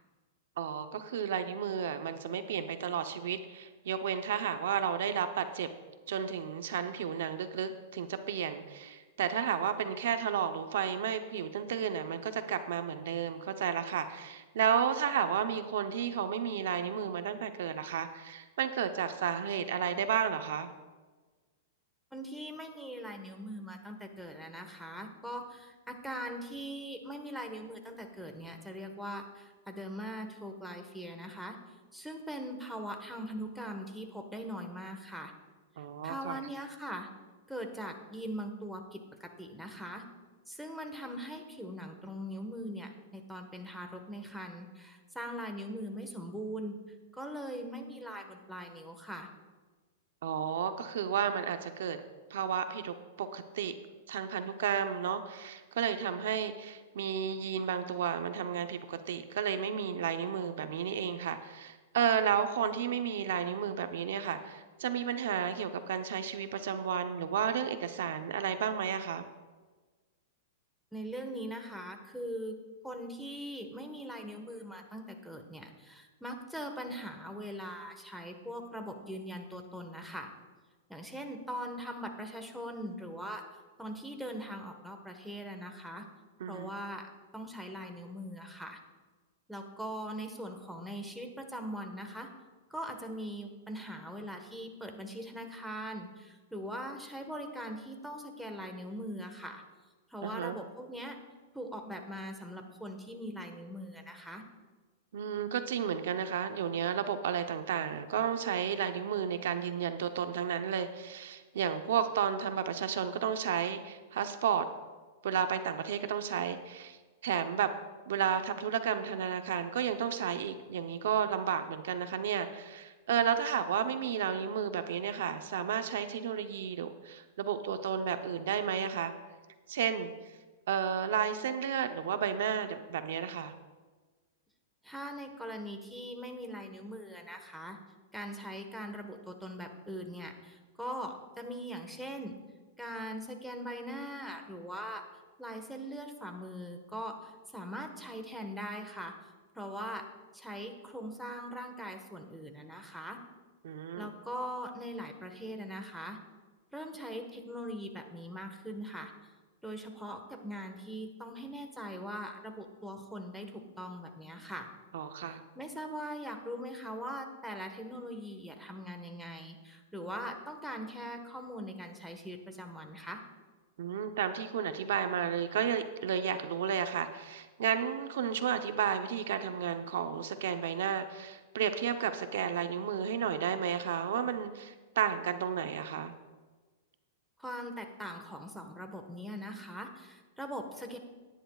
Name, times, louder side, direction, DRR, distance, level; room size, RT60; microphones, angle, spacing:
voice 1, 0.6-5.7 6.1-20.7 35.8-36.4 50.2-52.0 52.3-53.7 54.1-69.3 86.4-86.7 100.2-100.6 105.1-114.7 115.2-117.0 117.2-117.7 118.1-129.1 129.7-130.1 130.7-133.5 153.6-154.1 164.9-165.4 173.8-186.1, right 8 dB, 75° right, 8 dB, 0.8 m, -32 dB
voice 2, 22.1-35.3 36.0-37.1 37.5-40.0 40.5-46.7 47.1-49.3 70.9-72.5 72.8-80.3 80.9-86.1 86.5-88.8 89.5-92.3 92.7-99.6 100.1-101.2 101.5-104.4 134.8-137.8 138.1-142.3 142.8-145.0 145.4-150.0 150.3-153.2 153.9-156.2 156.7-159.3 159.6-164.7 165.2-173.2 187.4-191.0, equal, ahead, 4 dB, 1.3 m, -41 dB
17.5 x 10.5 x 2.4 m, 1.3 s
hypercardioid pair, 135°, 0 cm